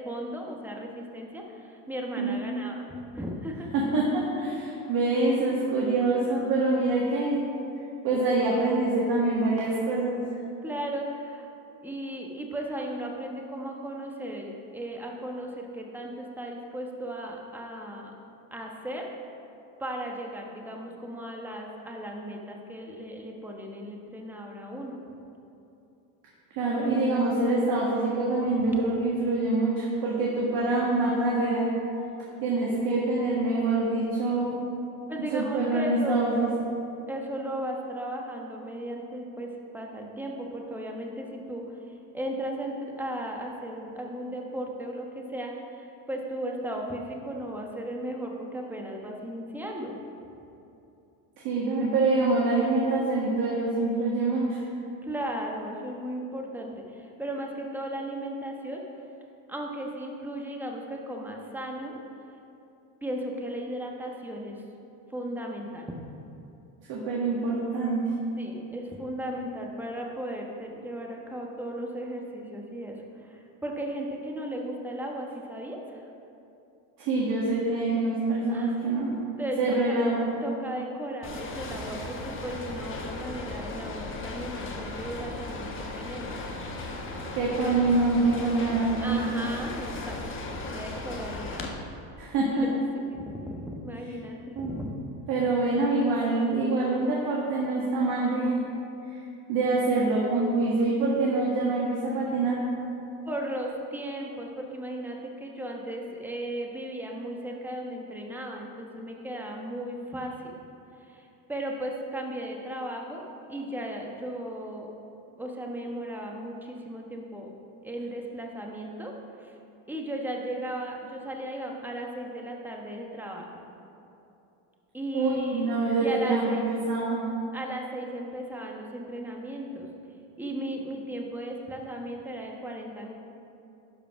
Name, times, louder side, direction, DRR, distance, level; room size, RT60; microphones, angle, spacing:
voice 1, 0.0-2.8 3.1-3.7 10.6-11.5 11.8-18.1 18.5-19.1 19.8-25.0 35.1-36.2 37.1-41.8 42.1-50.0 55.0-58.8 59.5-61.9 63.0-64.6 65.1-65.9 68.4-76.0 78.5-78.8 79.4-80.0 80.4-86.4 89.0-91.9 92.6-94.9 103.2-110.5 111.0-114.9 115.4-117.5 117.8-119.1 119.4-119.5 119.9-123.5 124.9-125.7 126.0-126.7 127.5-129.9 130.4-133.1, right 1 dB, 5° right, 0 dB, 1.1 m, -36 dB
voice 2, 3.7-7.4 8.0-10.2 26.6-31.7 32.4-34.6 35.3-36.5 51.4-54.6 66.9-68.0 77.0-79.1 79.6-80.3 87.4-89.5 92.2-92.7 94.6-94.7 95.3-98.6 99.5-102.6 125.1-127.3, right 2 dB, 60° right, -4 dB, 1.7 m, -25 dB
sound 1, 81.2-91.7, left 2 dB, 30° left, 1.2 m, -36 dB
11.5 x 5.1 x 4.8 m, 2.8 s
supercardioid pair, 110°, 38 cm